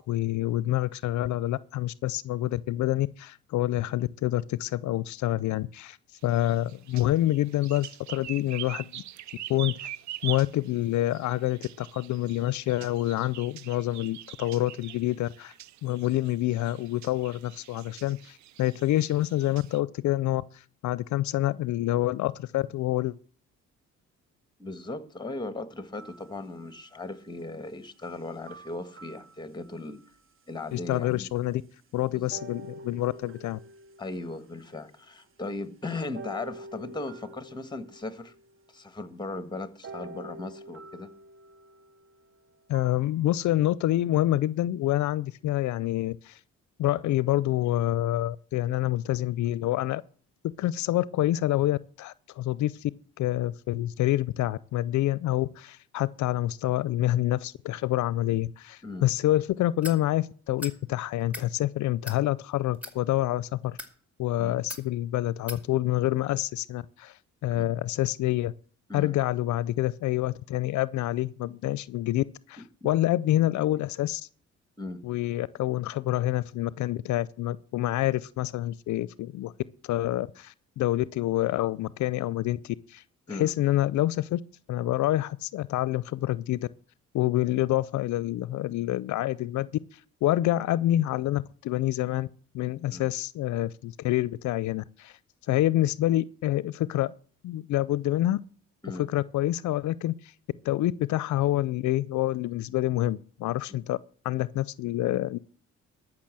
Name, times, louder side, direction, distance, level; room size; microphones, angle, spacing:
voice 1, 0.1-6.0 6.2-9.0 9.5-9.9 10.2-15.5 15.8-23.2 30.7-31.6 31.9-33.6 42.7-46.4 46.8-50.0 50.6-52.9 53.2-63.8 64.2-68.5 68.9-74.3 75.0-79.5 79.8-84.4 84.7-86.7 87.1-92.3 92.5-95.2 95.5-97.1 97.4-98.4 99.0-100.3 100.6-104.0 104.2-105.4, left 14 dB, 70° left, 0.5 m, -27 dB
sound 1, 6.2-19.8, right 13 dB, 65° right, 0.5 m, -44 dB
voice 2, 24.6-30.0 30.5-31.3 32.1-32.2 34.0-38.3 38.7-41.1 58.8-59.1 64.4-64.6 67.5-67.7 68.9-69.1 72.6-72.9 74.8-75.0 83.3-83.5 92.9-93.0 98.8-99.0 103.7-103.8, left 2 dB, 15° left, 1.4 m, -37 dB
sound 2, 26.0-27.1 28.5-30.2 30.8-30.9 32.3-35.2 36.1-38.8 39.8-43.3, right 2 dB, 45° right, 1.0 m, -47 dB
sound 3, 59.8-60.0 60.6-60.8 61.2-61.5 62.0-62.2 62.7-63.0 63.6-63.9 64.7-64.9 65.5-65.6, left 2 dB, 5° right, 2.5 m, -39 dB
13.5 x 6.0 x 7.6 m
cardioid pair, 90°, 30 cm